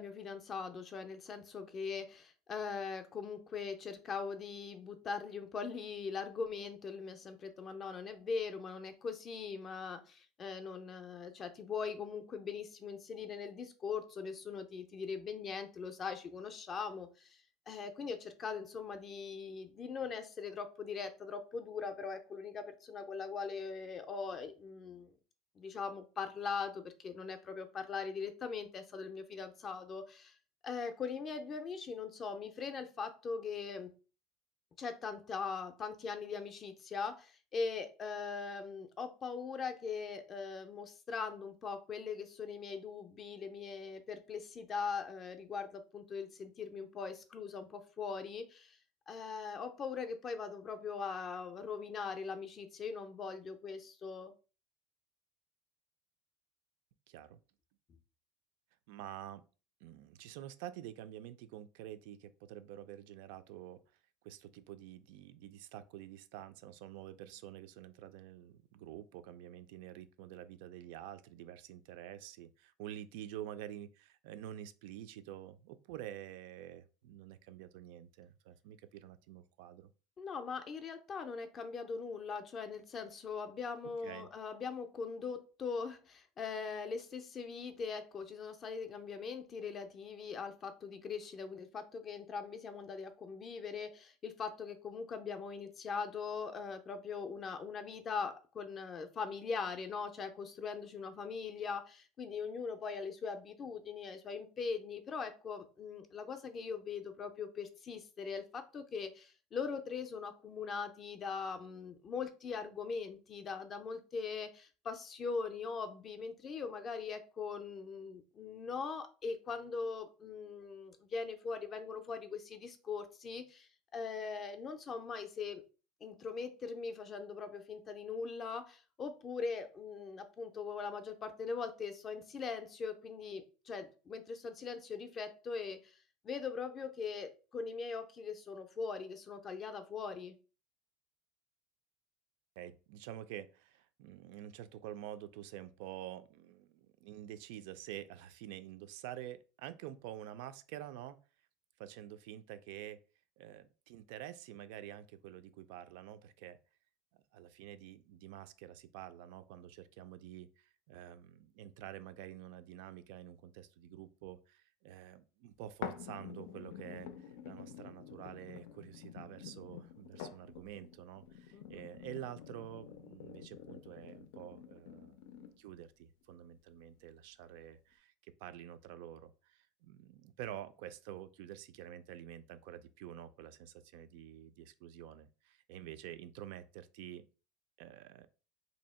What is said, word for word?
mio fidanzato, cioè nel senso che, ehm, comunque cercavo di buttargli un po' lì l'argomento e lui mi ha sempre detto: "Ma no, non è vero, ma non è così, ma, ehm, non cioè ti puoi comunque benissimo inserire nel discorso, nessuno ti ti direbbe niente, lo sai, ci conosciamo". Eh, quindi ho cercato insomma di di non essere troppo diretta, troppo dura, però ecco l'unica persona con la quale ho, ehm, diciamo parlato, perché non è proprio parlare direttamente, è stato il mio fidanzato. Ehm, con i miei due amici, non so, mi frena il fatto che c'è tanta tanti anni di amicizia e, ehm, ho paura che, ehm, mostrando un po' quelle che sono i miei dubbi, le mie perplessità, ehm, riguardo appunto il sentirmi un po' esclusa, un po' fuori, ehm, ho paura che poi vado proprio a rovinare l'amicizia. Io non voglio questo. Chiaro. Ma, mhmm, ci sono stati dei cambiamenti concreti che potrebbero aver generato questo tipo di di di distacco, di distanza? Non so, nuove persone che sono entrate nel gruppo, cambiamenti nel ritmo della vita degli altri, diversi interessi, un litigio magari, ehm, non esplicito, oppure non è cambiato niente? Cioè, fammi capire un attimo il quadro. No, ma in realtà non è cambiato nulla, cioè nel senso abbiamo Okay, abbiamo condotto, ehm, le stesse vite, ecco, ci sono stati dei cambiamenti relativi al fatto di crescita, quindi il fatto che entrambi siamo andati a convivere, il fatto che comunque abbiamo iniziato, ehm, proprio una una vita con eh, familiare, no, cioè costruendoci una famiglia, quindi ognuno poi ha le sue abitudini, ha i suoi impegni, però ecco, mhmm, la cosa che io vedo proprio persistere è il fatto che loro tre sono accomunati da, mhmm, molti argomenti, da da molte passioni, hobby, mentre io magari ecco, mhmm, no, e quando, mhmm, viene fuori vengono fuori questi discorsi, ehm, non so mai se intromettermi facendo proprio finta di nulla, oppure, mhmm, appunto co la maggior parte delle volte sto in silenzio e quindi cioè, mentre sto in silenzio rifletto e vedo proprio che con i miei occhi che sono fuori, che sono tagliata fuori. okay. Diciamo che, mhmm, in un certo qual modo tu sei un po', mhmm, indecisa se alla fine indossare anche un po' una maschera, no, facendo finta che, ehm, ti interessi magari anche quello di cui parlano, perché a alla fine di di maschera si parla, no, quando cerchiamo di, ehm, entrare magari in una dinamica, in un contesto di gruppo, ehm, un po' forzando quello che è la nostra naturale curiosità verso verso un argomento, no, ehm, e l'altro, mhmm, invece appunto è un po', ehm, chiuderti fondamentalmente e lasciare che parlino tra loro. Mhmm, però questo chiudersi chiaramente alimenta ancora di più, no, quella sensazione di di esclusione e invece intrometterti, ehm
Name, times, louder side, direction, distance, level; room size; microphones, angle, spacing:
voice 1, 0.0-17.4 17.7-25.1 25.6-30.4 30.6-33.9 34.8-48.8 49.1-54.3 80.2-125.6 126.0-136.0 136.2-140.3 171.5-171.8, left 5 dB, 20° left, 0.4 m, -41 dB
voice 2, 57.1-57.4 58.9-59.5 59.8-63.8 64.2-79.9 83.8-84.3 142.6-151.2 151.8-153.0 153.4-156.6 157.1-175.2 175.6-178.1 178.4-187.3 187.8-188.3, right 12 dB, 65° right, 0.3 m, -48 dB
sound 1, 165.8-175.8 176.4-176.5, left 9 dB, 80° left, 0.4 m, -49 dB
2.8 x 2.6 x 4.2 m
cardioid pair, 180°, 0 cm